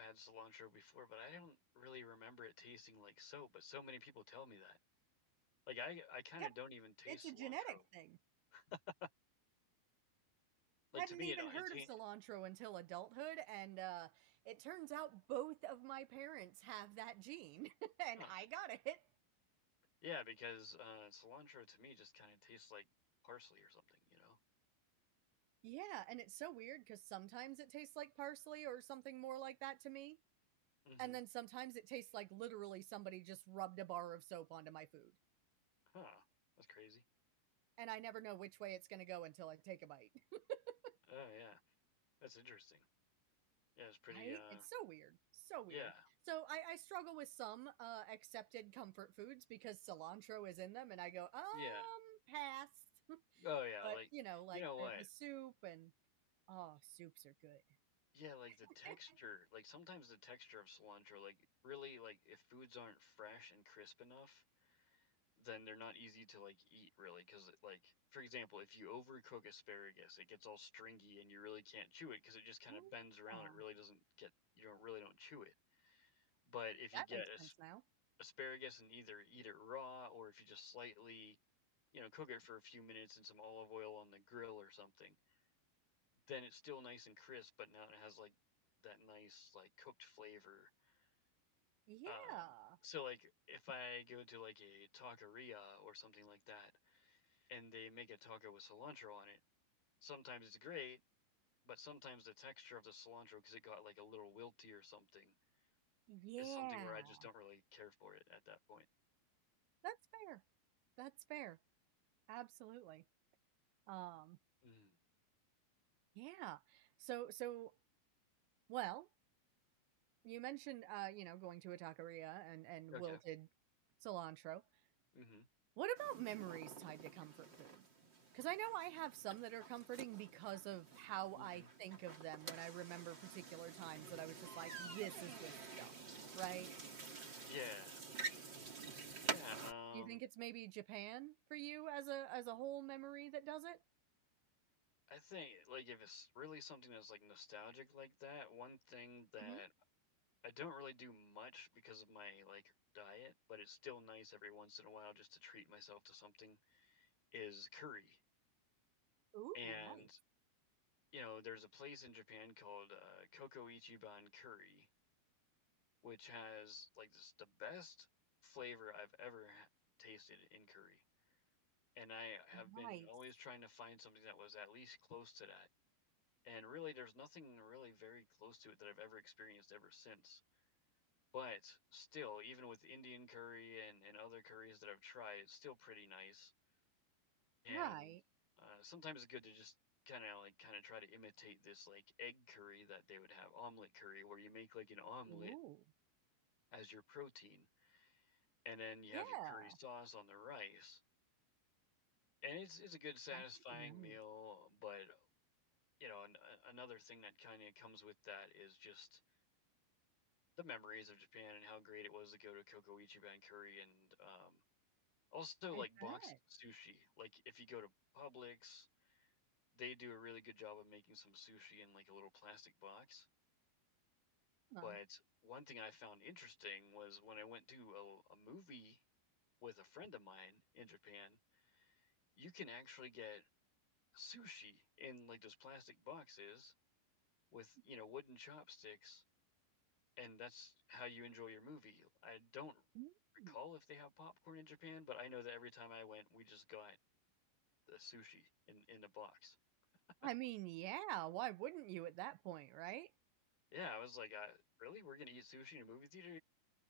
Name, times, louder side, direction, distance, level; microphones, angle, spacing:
voice 1, 0.0-4.8 5.7-7.8 8.5-9.1 10.9-11.9 18.2-18.3 20.0-22.9 23.2-24.4 30.9-31.2 35.9-36.2 36.6-37.0 41.1-41.6 42.2-42.9 43.8-44.7 45.7-46.1 51.5-51.9 53.4-54.1 54.5-55.1 58.1-61.4 61.6-64.4 64.7-65.0 65.4-74.3 74.6-75.5 75.8-76.1 76.5-77.5 78.2-81.4 81.9-85.1 86.3-88.3 88.8-90.7 92.1-92.4 92.8-99.4 100.0-101.0 101.7-105.3 106.4-108.8 114.6-115.0 122.9-123.2 125.1-125.5 131.3-131.7 137.4-138.0 139.2-140.2 145.1-149.7 150.4-152.6 152.9-157.1 157.3-158.2 159.5-160.2 161.1-164.9 166.0-168.1 168.4-169.7 170.0-171.0 172.0-175.7 176.4-180.4 181.3-186.5 187.6-188.1 188.6-189.7 190.1-195.6 196.7-198.2 198.7-201.0 202.4-205.3 206.0-209.2 210.6-214.6 215.3-219.3 219.7-223.3 224.8-229.0 229.6-231.4 231.7-231.9 232.4-233.5 234.1-236.7 237.5-239.2 240.2-242.8 243.5-247.0 247.9-249.6 253.7-256.4, left 6 dB, 55° left, 6.0 m, -53 dB
voice 2, 7.1-8.2 11.0-19.0 25.6-30.2 31.0-35.1 37.8-41.0 44.1-45.9 46.3-52.7 53.1-53.4 53.8-55.9 56.5-57.6 58.8-59.2 72.7-73.0 73.3-73.6 76.9-77.2 77.6-77.8 91.9-92.8 106.1-107.2 109.8-110.4 111.0-111.6 112.3-113.0 113.9-114.4 116.2-117.7 118.7-119.1 120.2-123.5 124.0-124.6 125.8-127.9 128.3-135.9 136.3-136.7 139.9-143.8 149.4-149.6 159.3-160.0 172.5-173.1 187.7-188.2 195.3-195.8 199.1-199.8 203.3-203.4 203.7-204.1 215.7-216.4 224.7-225.0 243.0-243.5 250.2-253.1, right 17 dB, 85° right, 2.9 m, -48 dB
sound 1, 126.0-139.7, right 4 dB, 25° right, 3.3 m, -50 dB
omnidirectional pair, 5.1 m